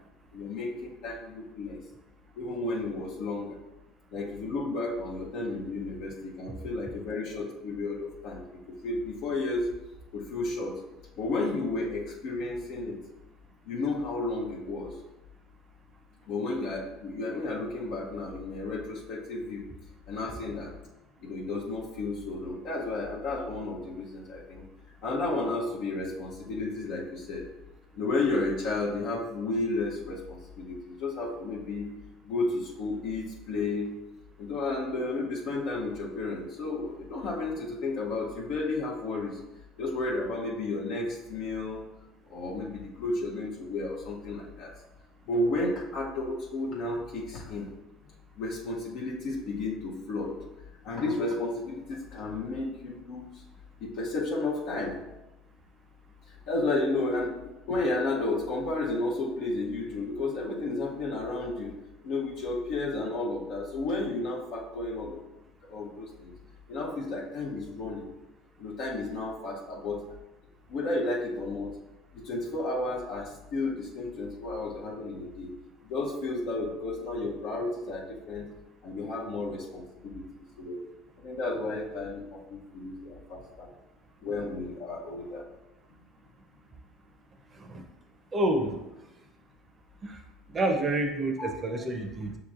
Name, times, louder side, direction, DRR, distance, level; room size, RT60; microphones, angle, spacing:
voice 1, 0.3-1.8 2.4-3.6 4.1-9.7 10.1-10.8 11.2-13.0 13.7-14.9 16.3-19.7 20.1-20.7 21.2-24.6 25.0-27.5 27.9-31.9 32.2-33.9 34.4-39.4 39.8-41.8 42.3-44.7 45.3-47.7 48.4-50.4 50.8-53.3 53.8-55.0 56.5-57.4 57.7-61.7 62.0-65.2 65.7-66.3 66.7-68.1 68.6-70.0 70.7-71.7 72.1-75.5 75.9-78.5 78.8-80.2 80.6-80.8 81.2-83.7 84.2-85.4 91.4-91.5, left 2 dB, 65° left, -3 dB, 0.7 m, -32 dB
voice 2, 87.5-87.9 88.3-88.8 90.0-90.2 90.5-92.4, right 1 dB, 30° right, 5 dB, 0.6 m, -28 dB
5.9 x 2.9 x 2.4 m, 1.0 s
supercardioid pair, 85°, 0 cm